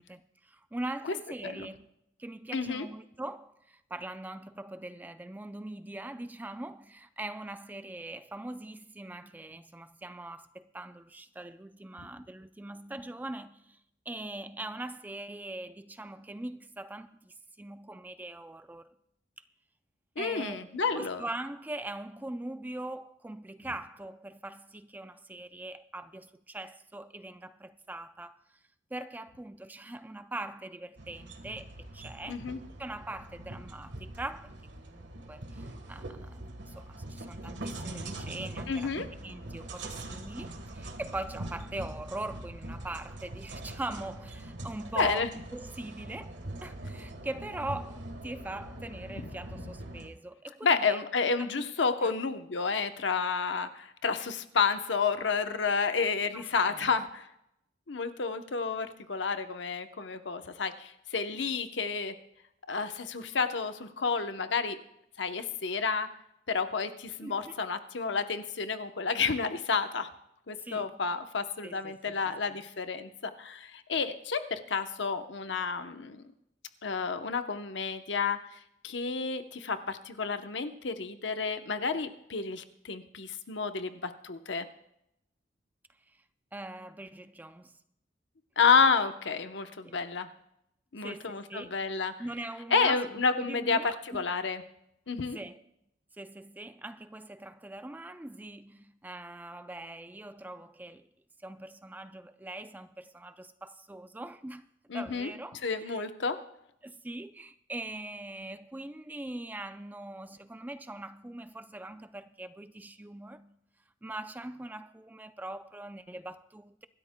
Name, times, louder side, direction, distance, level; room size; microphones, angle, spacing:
voice 1, 0.0-1.9 2.2-13.8 14.1-19.0 19.4-19.5 20.2-20.7 20.9-28.4 28.9-32.4 32.8-34.6 34.9-38.9 39.2-51.0 51.4-51.6 52.0-52.1 56.3-56.9 67.2-67.6 70.6-70.9 71.6-72.6 86.1-86.2 86.5-87.8 89.8-90.0 91.0-91.9 92.2-94.2 95.3-95.6 96.1-101.1 101.4-104.7 104.9-106.1 106.8-113.6 114.0-116.9, right 2 dB, 10° right, 0.4 m, -42 dB
voice 2, 2.5-2.9 20.2-21.2 32.3-32.6 38.7-39.1 45.0-45.3 50.6-57.3 57.9-62.1 62.7-64.8 65.2-66.1 66.5-70.1 70.5-76.3 76.8-84.7 88.6-90.3 90.9-92.1 92.7-94.6 95.1-95.4 104.9-105.3 105.6-106.4, left 5 dB, 75° left, 0.9 m, -30 dB
sound 1, 31.0-50.1, right 1 dB, 75° right, 1.4 m, -43 dB
26.0 x 12.5 x 2.2 m
head